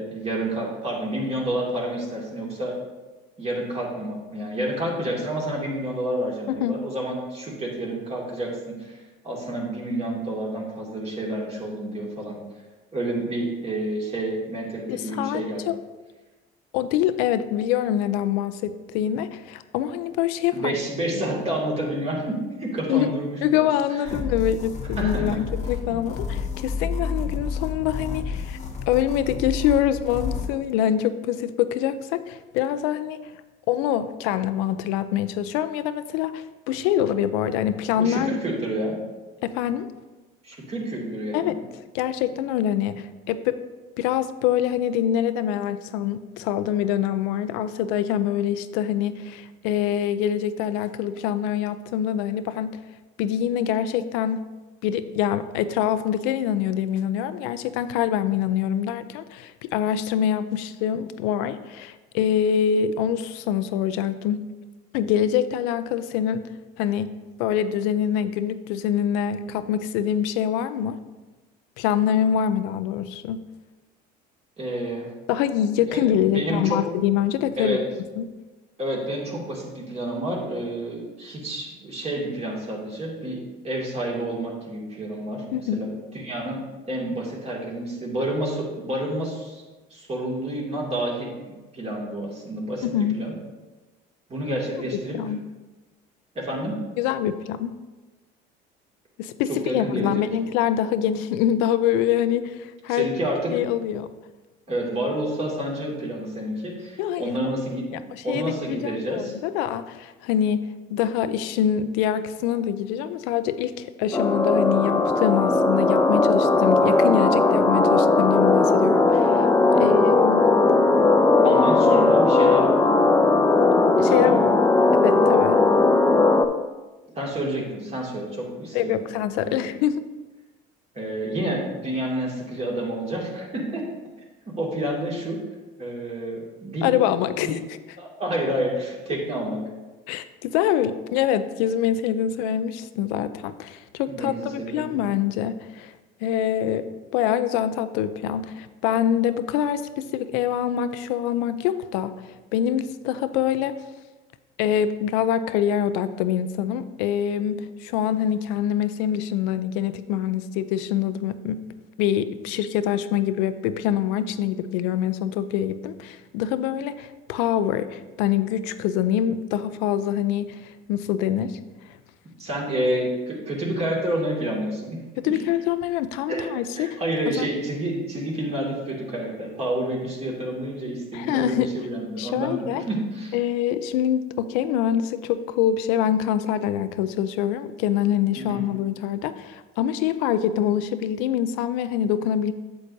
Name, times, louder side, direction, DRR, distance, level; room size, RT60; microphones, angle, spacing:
voice 1, 0.0-2.8 3.4-9.0 9.2-12.4 12.9-15.6 20.5-23.7 25.0-25.4 38.0-39.0 40.4-41.5 74.6-75.1 75.9-76.0 76.3-76.8 77.6-77.8 78.8-89.6 89.9-92.8 93.1-93.3 94.3-95.2 96.3-96.8 99.6-100.2 102.9-103.5 104.7-109.3 115.4-115.5 119.7-119.9 121.4-123.1 124.1-124.5 127.1-128.9 129.4-129.6 130.9-133.8 134.6-135.4 135.8-136.9 137.4-137.5 138.0-139.6 144.1-145.0 172.4-175.0 175.2-175.4 176.3-176.5 176.8-183.4 188.4-188.6, right 1 dB, 30° right, -2 dB, 2.2 m, -29 dB
voice 2, 6.5-6.8 14.9-15.8 16.7-20.7 22.9-23.1 23.4-28.6 28.9-33.2 33.7-38.3 39.4-39.9 41.3-41.6 41.9-43.6 44.0-52.8 53.2-54.4 54.8-64.4 64.9-66.5 66.8-67.1 67.4-71.0 71.8-73.4 75.3-77.8 78.2-78.3 85.5-85.9 92.8-93.1 94.9-95.4 97.0-97.8 99.2-103.1 103.5-104.1 107.0-107.3 108.1-119.5 119.8-120.5 121.4-121.6 124.0-124.4 124.9-125.6 128.7-130.0 136.8-137.8 140.1-145.9 146.2-152.1 152.5-153.7 154.6-161.6 162.0-171.6 175.2-177.0 177.3-177.5 181.1-181.7 182.2-182.9 183.3-192.5, left 10 dB, 90° left, 12 dB, 0.5 m, -25 dB
sound 1, 24.1-30.5, left 5 dB, 35° left, 0.9 m, -30 dB
sound 2, 114.1-126.4, left 3 dB, 15° left, 0.5 m, -18 dB
8.4 x 7.7 x 2.7 m, 1.2 s
supercardioid pair, 100°, 20 cm